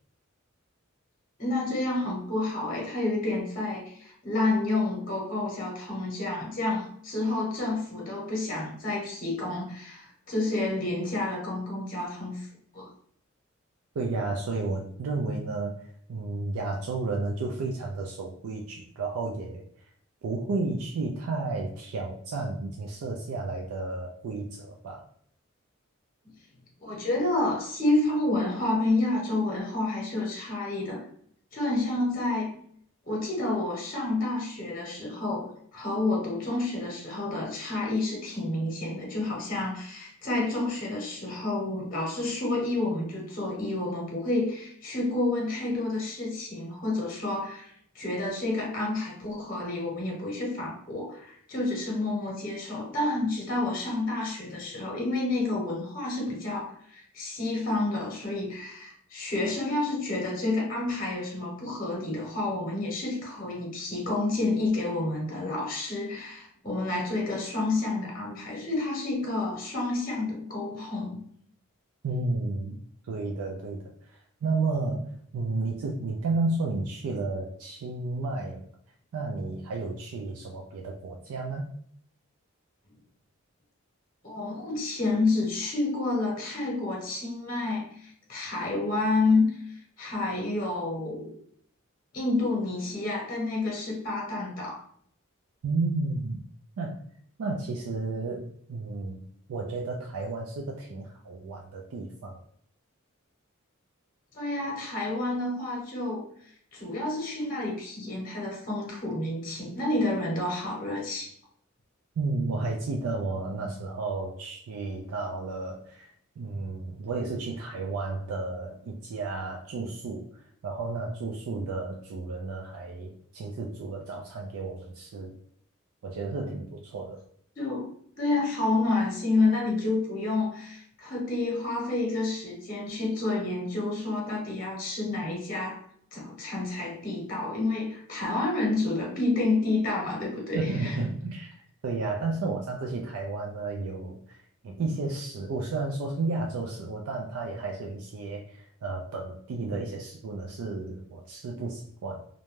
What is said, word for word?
那这样很不好诶，他有一点在滥用公共交通这样，这样之后政府都不想再提供这些廉价的公共交通服务了。对呀，所以我认为呢，嗯，亚洲人呢就非常的守规矩，然后也不会去太挑战已经设下来的规则吧。我觉得西方文化跟亚洲文化还是有差异的，就很像在，我记得我上大学的时候和我读中学的时候的差异是挺明显的，就好像在中学的时候，老师说一我们就做一，我们不会去过问太多的事情，或者说觉得这个安排不合理，我们也不会去反驳。就只是默默接受。但直到我上大学的时候，因为那个文化是比较西方的，所以学生要是觉得这个安排有什么不合理的话，我们也是可以提供建议给我们的老师，我们来做一个双向的安排，所以它是一个双向的沟通。嗯，对的，对的。那么，嗯，你这你刚刚说你去了清迈，那你还有去什么别的国家呢？我目前只去过了泰国、清迈、台湾，还有印度尼西亚，但那个是巴淡岛。嗯，那那其实，嗯，我觉得台湾是个挺好玩的地方。对呀，台湾的话就主要是去那里体验它的风土民情，那里的人都好热情。嗯，我还记得我那时候去到了，嗯，我也是去台湾的一家住宿，然后那住宿的主人呢还亲自煮了早餐给我们吃，我觉得是挺不错的。就对呀，好暖心啊！那你就不用特地花费一个时间去做研究，说到底要吃哪一家早餐才地道，因为台湾人煮的必定地道嘛，对不对？对呀，但是我上次去台湾呢，有嗯一些食物，虽然说是亚洲食物，但它也还是有一些呃本地的一些食物呢，是我吃不习惯。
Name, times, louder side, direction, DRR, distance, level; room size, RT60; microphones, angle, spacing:
voice 1, 1.4-12.5 12.7-12.9 26.8-31.1 31.5-32.5 33.1-71.2 84.2-91.3 92.1-94.8 104.3-106.2 106.7-111.3 127.6-127.8 128.2-135.8 136.1-141.0, left 2 dB, 40° left, -2 dB, 0.8 m, -29 dB
voice 2, 14.0-19.9 20.2-25.1 72.0-72.8 73.0-78.7 79.1-81.7 95.6-96.4 96.8-97.0 97.4-102.4 112.2-125.4 126.0-127.2 140.5-141.5 141.8-152.2, right 3 dB, 85° right, 0 dB, 0.4 m, -32 dB
2.6 x 2.1 x 3.1 m, 0.64 s
head